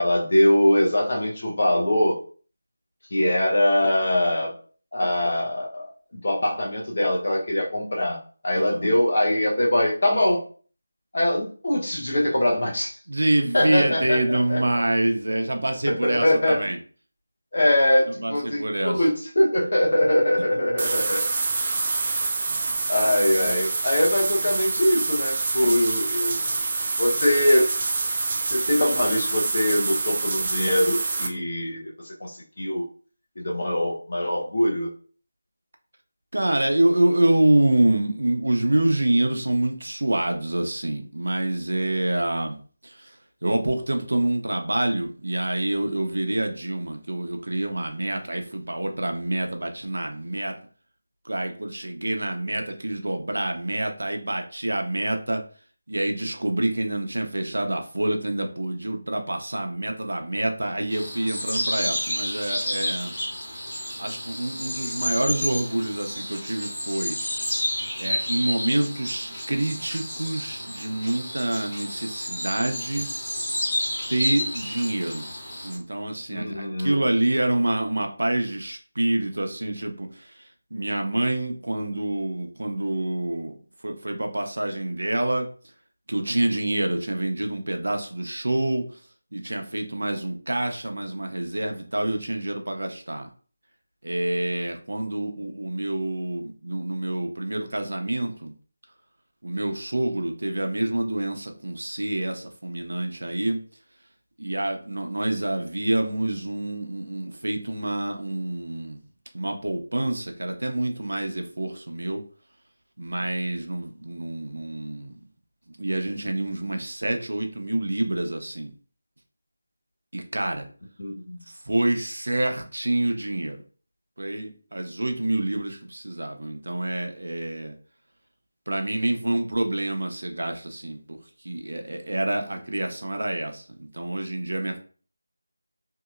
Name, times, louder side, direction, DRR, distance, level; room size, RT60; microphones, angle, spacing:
voice 1, 0.0-2.2 3.1-4.5 4.9-8.2 8.4-10.4 11.1-13.0 13.5-14.6 15.9-16.6 17.5-21.3 22.9-26.7 27.0-27.7 28.4-32.8 33.4-34.9 76.3-77.0 121.0-121.4, left 1 dB, 55° left, -1 dB, 0.9 m, -22 dB
voice 2, 8.5-9.0 13.1-16.8 18.2-19.0 22.5-22.7 36.3-42.6 42.8-43.2 43.4-50.6 51.2-55.4 55.9-63.1 64.0-67.2 68.0-73.1 74.1-75.3 75.6-83.5 83.8-85.5 86.1-88.9 89.3-93.3 94.0-98.5 99.4-103.6 104.4-109.0 109.3-112.2 113.0-115.2 115.8-118.7 120.1-120.7 121.5-123.6 124.2-127.7 128.7-131.2 131.4-134.8, right 1 dB, 80° right, 5 dB, 0.6 m, -27 dB
sound 1, 20.8-31.3, right 3 dB, 30° right, 0.3 m, -26 dB
sound 2, 60.9-75.8, left 1 dB, 10° left, 0.9 m, -31 dB
2.8 x 2.8 x 2.4 m, 0.41 s
figure-of-eight pair, 175°, 0 cm